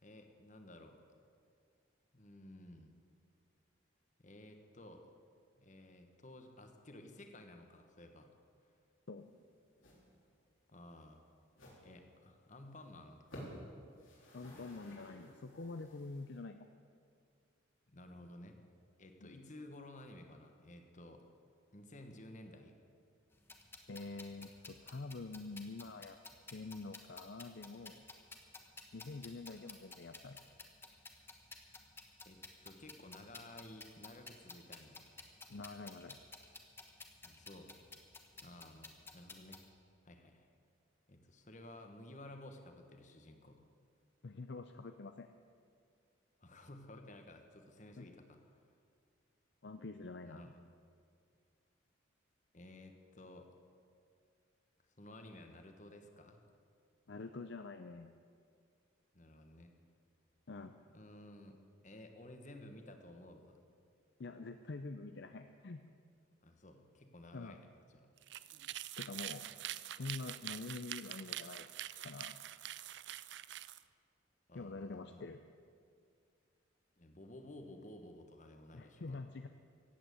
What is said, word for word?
えなんだろううーんえーっとえー当時あけど異世界なのかそういえばああえアンパンマンアンパンマンじゃないそこまで子供向けじゃないかもなるほどねえーっといつ頃のアニメかなえーっとにせんじゅうねんだいえーっと多分今やってんのかなでもにせんじゅうねんだいでも全然やったえっと結構長い長く続いたの長い長いそうああなるほどねはいはいえっとそれは麦わら帽子かぶってる主人公麦わら帽子かぶってませんあかぶってないからちょっと攻めすぎたかワンピースじゃないな、はい、えー、っとそのアニメはナルトですかナルトじゃないねなるほどねうんうーんえー、俺全部見たと思うわいや絶対全部見てないあそう結構長いな、うん、じゃあてかもうそんな真面目に見るアニメじゃないからでも誰でも知ってるボボボーボボーボボとかでもないでしょ違う違う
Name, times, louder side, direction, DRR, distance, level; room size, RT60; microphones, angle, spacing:
voice 1, 0.0-1.0 2.1-2.9 4.2-5.0 5.6-8.3 10.7-11.2 11.8-13.5 17.9-18.5 19.0-21.2 21.7-22.7 32.2-35.1 37.2-37.7 38.4-39.6 40.0-40.5 41.1-43.6 46.4-48.6 50.2-50.6 52.5-53.5 55.0-56.4 59.1-59.7 60.9-61.6 61.8-63.6 66.4-68.1 74.5-75.4 77.0-79.2, left 1 dB, 35° left, 5 dB, 1.4 m, -54 dB
bed sheets moving hitting scratching, 9.2-9.4 9.7-10.0 10.3-10.4 10.9-11.0 11.5-11.8 12.3-12.4 12.6-12.8 13.2-13.6 13.9-16.4, equal, 75° left, 4.1 m, -54 dB
voice 2, 14.3-16.7 19.2-19.4 23.9-26.2 26.5-28.0 28.9-30.4 35.5-36.2 44.2-45.3 48.0-48.1 49.6-50.5 57.1-58.1 60.5-60.8 64.2-65.8 67.3-67.6 69.0-69.5 70.0-71.7 72.0-72.4 74.5-75.4 78.7-79.5, left 3 dB, 55° left, 8 dB, 0.5 m, -46 dB
sound 1, 23.3-39.7, left 3 dB, 10° left, 1.1 m, -54 dB
sound 2, 68.2-73.8, right 13 dB, 60° right, 0.4 m, -45 dB
15.0 x 9.0 x 9.2 m, 2.3 s
head